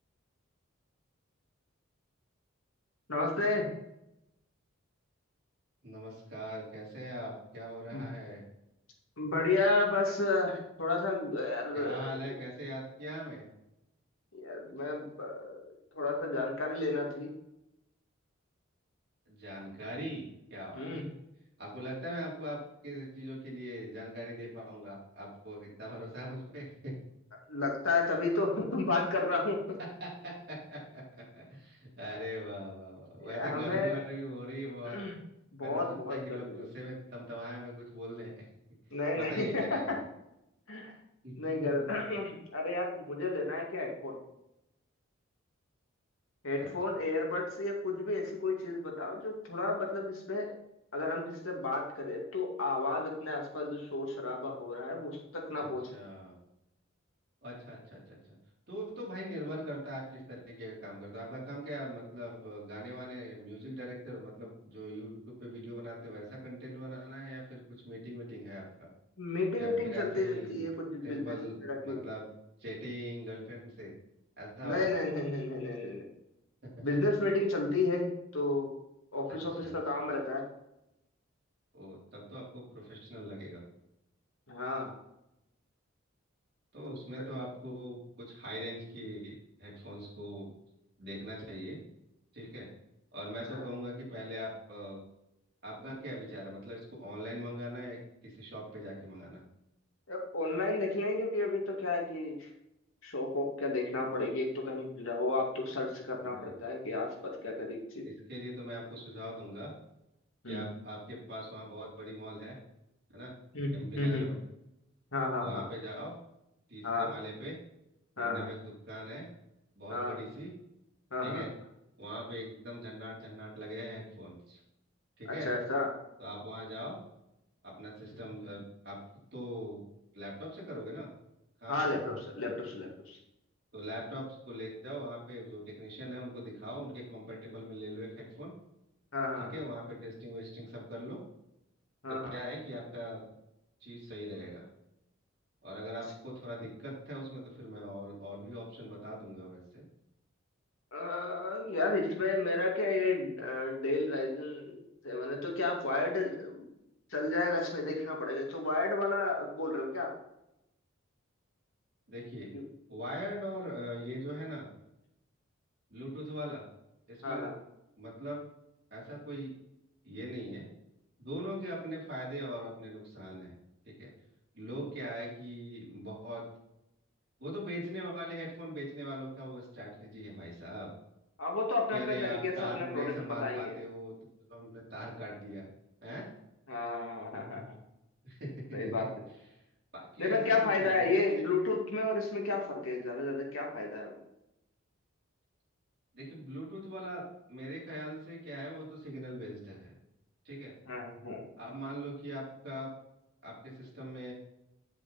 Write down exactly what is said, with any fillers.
नमस्ते। नमस्कार, कैसे हैं आप? क्या हो रहा है? बढ़िया। बस थोड़ा सा यार क्या हाल है? कैसे याद किया हमें? यार मैं ब- थोड़ा सा जानकारी लेना थी। जानकारी? क्या बात है। हम्म। आपको लगता है मैं आपको आपकी चीजों के लिए जानकारी दे पाऊंगा? आपको इतना भरोसा है मुझ पे? लगता है तभी तो बात कर रहा हूँ। अरे वाह वाह वाह, वैसे यार गर्मी हमें वर्मी हो रही है बहुत। मैंने बहुत सोचा बहुत कि बस गर्मी हो रही गुस्से है। में तमतमाए में कुछ बोल दें। नहीं नहीं। बताइए क्या काम है। नहीं गर अरे यार मुझे लेना है कि हेडफोन हेडफोन अच्छा। एयरबड्स या कुछ भी ऐसी कोई चीज बताओ जो थोड़ा मतलब जिसमें अगर हम किसी से बात करें तो आवाज अपने आसपास जो शोर शराबा हो रहा है वो उस तक ना पहुंचे। अच्छा अच्छा अच्छा अच्छा अच्छा। तो तो भाई निर्भर करता है आप किस तरीके का काम करते हो। आपका काम क्या है? मतलब गाने वाने, म्यूजिक डायरेक्टर, मतलब जो यूट्यूब पे वीडियो बनाते हैं वैसा कंटेंट बनाना है, या फिर कुछ मीटिंग मीटिंग है आपका? मीटिंग या वीटिंग फिर ऐसे चलती रहती ही है कुछ बिजनेस सिंपल, वगैरह की। मतलब चैटिंग गर्लफ्रेंड से, ऐसा नहीं वाला? नहीं नहीं नहीं नहीं नहीं नहीं नहीं। बिजनेस मीटिंग चलती है तो ऑफिस ऑफिस अच्छा का अच्छा। काम रहता है। ओ, तब तो आपको प्रोफेशनल लगेगा। हाँ। तो उसमें तो आपको कुछ हाई रेंज की हेडफोन्स को देखना चाहिए। ठीक है। और मैं तो अच्छा। कहूँगा कि पहले आप अ, आपका क्या विचार है? मतलब इसको ऑनलाइन मंगाना है या किसी शॉप पे जाके मंगाना? अब ऑनलाइन देखेंगे क्योंकि अभी तो क्या है कि शॉप वॉप क्या देखना पड़ेगी, एक तो कहीं रहो आप तो सर्च करना नहीं, पड़ता है कि आसपास क्या करीब चीज। इसके लिए तो मैं आपको सुझाव दूंगा कि हम्म आप आपके पास वहाँ बहुत बड़ी मॉल है है ना? हम्म एमपी हम्म नगर हम्म। में। हाँ हाँ वहाँ हाँ पे जाओ, तीसरे हाँ माले पे हाँ कोने में एक दुकान है, बहुत हाँ बड़ी सी। हाँ ठीक हाँ। है। वहाँ पे एकदम झन्नाट झन्नाट लगे हैं हेडफोन्स। ठीक है। अच्छा ऐसा। तो आप वहाँ जाओ, अपना सिस्टम, आप तो लैपटॉप से करोगे ना काम? हाँ लैपटॉप से लैपटॉप से लैपटॉप से। तो लैपटॉप को ले जाओ, वहाँ पे जो टेक्नीशियन है उनको दिखाओ, उनके कंपेटेबल में ले लो एक हेडफोन। हाँ हाँ ठीक है, हाँ वहाँ पे टेस्टिंग वेस्टिंग सब कर लो। तो हाँ हाँ। क्या है कि आपका चीज़ सही रहेगा। और अगर आपको थोड़ा दिक्कत है उसमें, तो फिर मैं और और भी ऑप्शन बता दूंगा वैसे। अ, यार इसमें मेरा क्या ये डेल राइजन सेवन है तो क्या आप वायर्ड चल जाएगा? इसमें देखना पड़ेगा तो वायर्ड वाला बोल रहे हो क्या आप? देखिए, कि- वायर्ड और अ, ये जो है ना, ब्लूटूथ वाला, हाँ इसमें हाँ। मतलब ऐसा कोई ये नहीं है। दोनों के अपने फायदे और अपने नुकसान हैं। ठीक है। लोग क्या है कि बहुत, वो तो बेचने वाले, हेडफोन बेचने वालों का वो स्ट्रैटेजी है भाई साहब। अब वो तो अपने कि अपने अरे आप तरीके से तार अपने नहीं प्रोडक्ट संभाल बताएंगे। पाते हो तो चलो हमने तार काट दिया है। हाँ हाँ हाँ हाँ हाँ। सही बात है। बाकी देखो ऐसा क्या कुछ फायदा नहीं है है। ये ब्लूटूथ में और इसमें क्या फर्क है, ज्यादा ज्यादा क्या फायदा है? देखिए, ब्लूटूथ वाला मेरे ख्याल से क्या है, वो तो सिग्नल बेस्ड है। ठीक है। हाँ हाँ हाँ अब मान लो कि आपका आपके सिस्टम में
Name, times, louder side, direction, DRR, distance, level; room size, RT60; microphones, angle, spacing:
voice 1, 3.1-3.7 7.9-8.0 9.2-12.4 14.3-15.6 15.9-17.3 20.7-21.0 27.5-29.6 33.2-34.0 34.8-35.1 35.5-36.7 38.9-40.0 40.7-40.9 41.4-44.2 46.4-50.5 50.9-56.0 69.2-72.0 74.6-76.0 76.8-78.7 79.1-80.5 84.5-84.9 86.9-87.2 93.5-93.6 100.1-102.5 103.0-108.1 110.4-110.7 113.5-114.2 115.1-115.6 116.8-117.1 118.2-118.5 119.9-120.2 121.1-121.4 125.4-125.9 131.7-133.2 139.1-139.5 142.0-142.4 150.9-154.8 155.0-156.7 157.1-160.1 162.5-162.6 167.2-167.5 181.4-183.8 186.7-187.8 188.7-189.1 190.2-194.2 200.9-201.4, left 3 dB, 80° left, 0 dB, 2.4 m, -32 dB
voice 2, 5.8-8.4 11.7-13.5 19.3-20.2 20.5-20.9 21.6-22.6 22.8-26.9 30.0-35.0 35.6-38.4 39.1-40.0 41.2-41.7 46.6-46.7 55.6-56.3 57.4-58.2 58.7-68.9 69.6-70.6 71.0-71.6 71.8-72.2 72.6-73.9 74.4-74.9 79.5-79.7 81.7-83.6 86.7-90.5 91.0-91.8 92.3-92.7 93.1-95.0 95.6-98.0 98.2-99.4 106.2-106.5 108.0-109.7 110.5-112.5 113.1-113.3 113.7-114.4 115.4-116.1 116.7-117.5 118.2-119.2 119.8-120.5 121.2-121.5 122.0-124.6 125.2-125.5 126.2-127.0 127.6-129.0 129.3-129.8 130.1-131.1 131.6-131.8 133.7-138.5 139.4-141.2 142.1-143.2 143.8-144.6 145.6-149.8 162.1-162.5 162.9-164.7 165.9-166.6 167.1-167.5 168.0-168.4 168.9-169.5 170.0-170.6 171.2-173.5 173.9-174.1 174.5-176.4 177.4-180.9 181.9-184.1 184.5-185.7 186.0-186.3 188.2-188.9 189.9-191.4 196.1-199.9 200.4-200.7 201.6-202.9 203.4-204.3, equal, 50° right, -5 dB, 3.7 m, -42 dB
8.2 x 7.7 x 4.2 m, 0.84 s
head